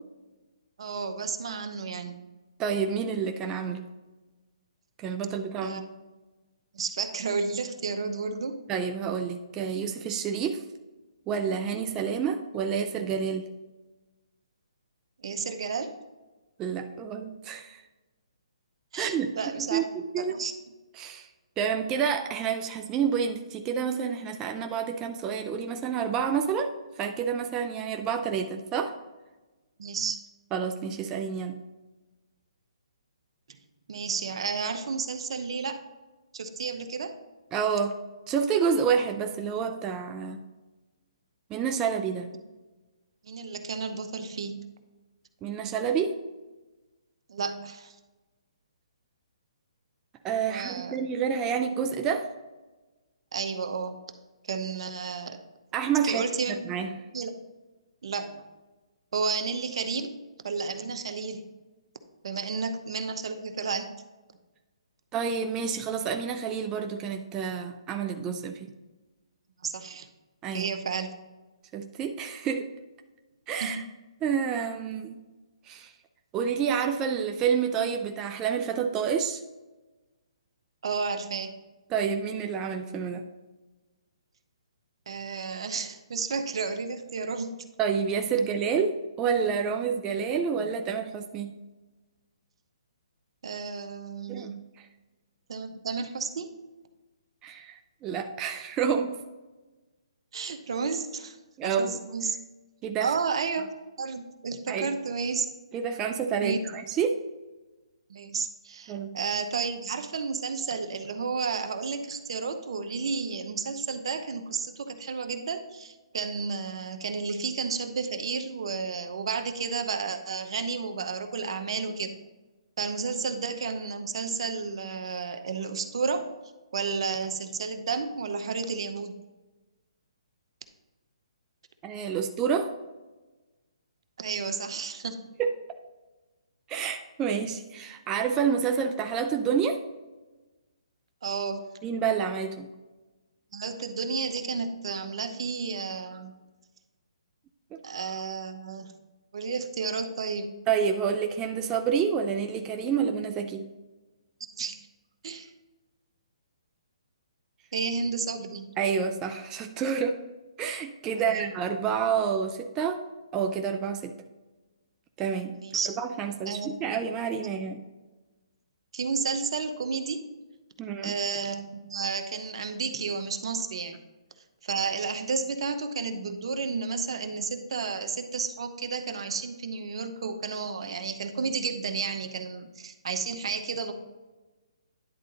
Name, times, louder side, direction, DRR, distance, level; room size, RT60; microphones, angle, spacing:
voice 1, 0.8-2.2 5.6-5.9 6.7-8.6 15.2-15.9 18.9-19.8 20.3-20.5 29.8-30.2 33.5-33.6 33.9-35.8 36.3-37.1 43.2-44.6 47.3-47.9 50.5-51.0 53.3-54.0 54.5-55.4 56.0-56.7 57.1-57.3 58.0-58.4 59.1-60.2 60.4-61.4 62.2-63.9 69.6-70.1 70.5-71.2 73.6-73.8 80.8-81.5 85.1-87.6 93.4-94.5 95.5-96.5 100.3-101.4 101.6-102.4 103.0-103.6 104.0-105.5 106.4-106.6 108.1-122.2 122.8-126.3 126.7-129.1 134.2-135.2 141.2-141.6 143.5-146.3 147.8-148.9 149.3-150.5 154.6-154.8 155.2-155.5 157.7-158.7 161.2-161.4 165.6-165.9 166.5-166.7 168.9-170.3 171.0-174.0 174.6-183.9, right 5 dB, 60° right, 8 dB, 0.8 m, -32 dB
voice 2, 2.6-3.8 5.0-5.9 8.7-10.6 11.3-13.5 16.6-17.8 19.0-19.3 19.6-20.3 21.0-21.3 21.6-28.9 30.5-31.6 37.5-38.0 38.3-40.4 41.5-42.3 45.4-46.2 50.2-52.3 55.7-56.9 65.1-68.7 70.4-70.7 71.7-72.7 73.5-73.8 74.2-75.2 75.7-75.9 76.3-79.4 81.9-83.2 87.8-91.5 94.3-94.5 97.4-99.2 101.6-102.0 102.8-103.1 104.7-105.0 105.7-107.2 108.9-109.2 131.8-132.7 135.4-135.5 136.7-139.8 141.8-142.7 147.7-147.8 150.7-153.7 158.8-160.2 160.6-163.0 163.3-164.1 165.2-165.6 165.9-167.8 170.8-171.2, right 7 dB, 20° right, 5 dB, 0.4 m, -28 dB
10.5 x 3.9 x 3.8 m, 1.1 s
hypercardioid pair, 145°, 3 cm